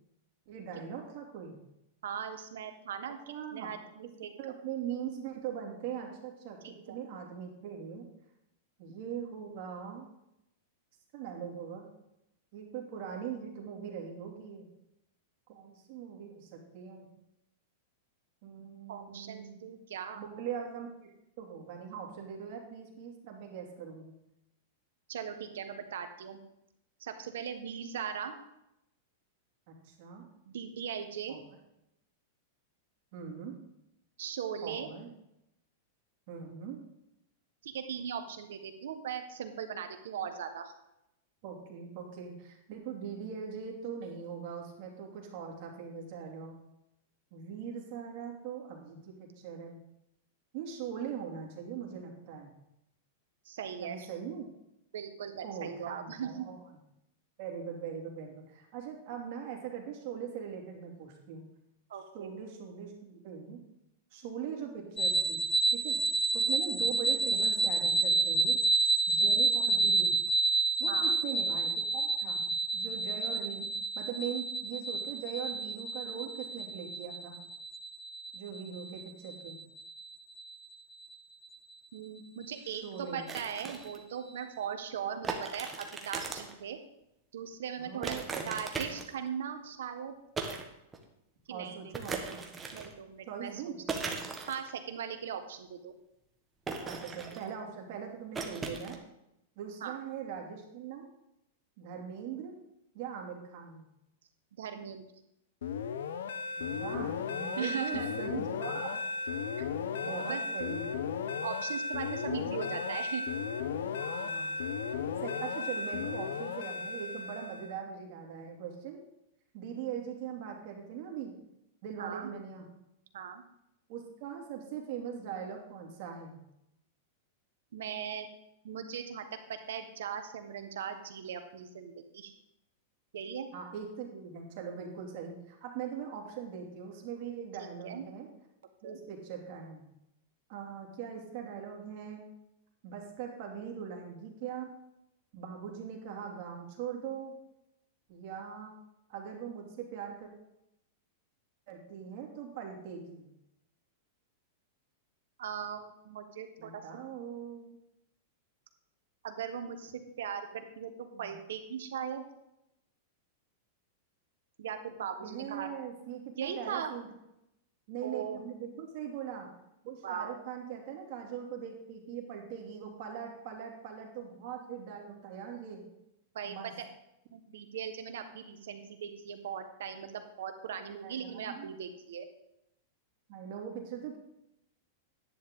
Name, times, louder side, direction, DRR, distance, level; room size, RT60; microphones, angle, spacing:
voice 1, 0.5-1.6 3.3-3.7 4.2-6.6 6.9-8.1 8.8-10.1 11.1-11.9 12.5-14.7 15.5-17.1 18.4-19.6 20.1-24.2 29.7-30.3 31.3-31.4 33.1-33.5 34.6-35.1 36.3-36.8 41.4-46.6 47.3-49.8 50.5-52.5 53.8-54.5 55.4-56.6 57.4-61.4 62.1-63.6 64.1-65.5 65.7-66.0 66.3-68.6 69.1-70.2 70.8-72.5 72.7-73.6 73.9-77.4 78.3-79.6 82.6-83.3 87.8-89.0 91.5-92.4 93.3-93.8 96.9-99.0 99.6-101.1 101.8-102.5 102.9-103.8 106.6-109.1 110.0-110.9 114.0-114.6 115.2-119.0 119.5-121.3 121.8-122.7 123.9-126.4 133.5-138.3 138.8-139.8 140.5-142.3 142.8-144.7 145.3-147.3 148.1-148.8 149.1-150.3 151.7-153.3 156.6-157.8 161.1-161.4 165.2-167.1 167.9-169.5 169.8-175.8 176.5-176.7 181.0-181.7 183.3-184.2, right 8 dB, 55° right, 1 dB, 2.6 m, -41 dB
voice 2, 2.0-3.2 3.5-4.3 6.6-7.0 18.9-20.2 25.1-26.4 27.0-28.3 30.5-31.4 34.2-34.9 37.6-40.7 53.4-54.1 54.9-56.4 61.9-62.3 70.9-71.2 81.9-86.8 87.3-90.1 91.5-91.9 92.7-93.5 94.5-95.9 99.8-100.0 104.6-105.0 107.6-108.1 109.6-109.7 110.1-110.4 111.4-113.2 122.0-122.3 123.1-123.4 127.7-128.3 128.6-132.3 133.1-133.5 137.6-138.0 138.8-138.9 155.4-156.8 159.2-162.2 164.6-165.7 166.4-166.9 168.0-168.4 170.0-170.3 176.3-176.9 177.3-182.3, right 8 dB, 80° right, 7 dB, 1.4 m, -39 dB
sound 1, 65.0-80.5, right 3 dB, 5° left, 0.6 m, -29 dB
sound 2, 83.3-84.0 85.2-86.5 88.0-89.3 90.4-90.6 90.9-91.0 91.9-93.0 93.9-94.7 96.7-97.5 98.3-99.0, right 4 dB, 15° right, 1.3 m, -38 dB
sound 3, 105.6-117.7, left 5 dB, 80° left, 0.8 m, -35 dB
10.5 x 9.6 x 3.8 m, 0.84 s
hypercardioid pair, 135°, 0 cm